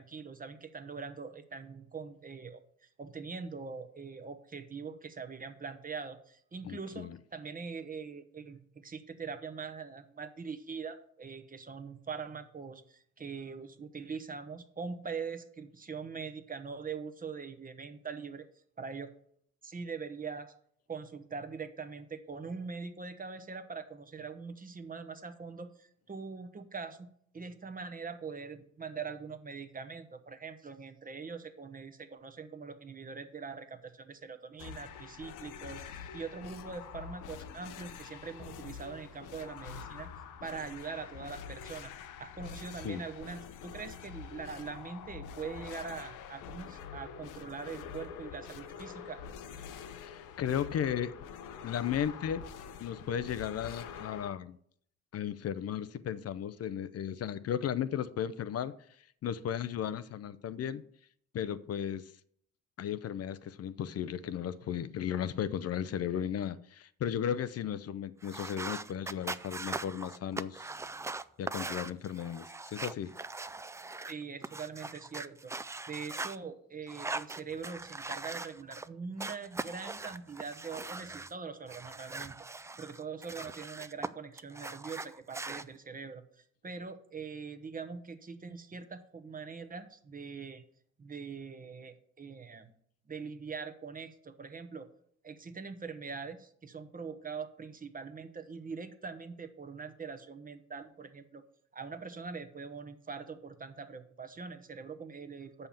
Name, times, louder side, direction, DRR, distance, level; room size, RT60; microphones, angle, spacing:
voice 1, 0.0-18.5 18.8-19.1 19.6-20.5 20.9-40.1 40.4-41.9 42.2-49.2 74.1-90.6 91.0-92.7 93.1-94.9 95.2-101.4 101.7-105.7, right 5 dB, 30° right, 9 dB, 1.0 m, -43 dB
voice 2, 6.6-7.2 42.8-43.0 50.0-51.1 51.6-52.4 52.8-54.6 55.1-60.8 61.3-62.1 62.8-70.7 71.4-73.1, left 9 dB, 55° left, 14 dB, 0.5 m, -35 dB
sound 1, 34.6-54.3, left 7 dB, 85° left, 0.8 m, -46 dB
sound 2, 68.2-76.4 76.9-78.9 79.2-81.3 81.7-84.1 84.4-85.6, right 3 dB, 10° right, 0.3 m, -41 dB
7.0 x 5.6 x 7.3 m, 0.65 s
cardioid pair, 90°, 30 cm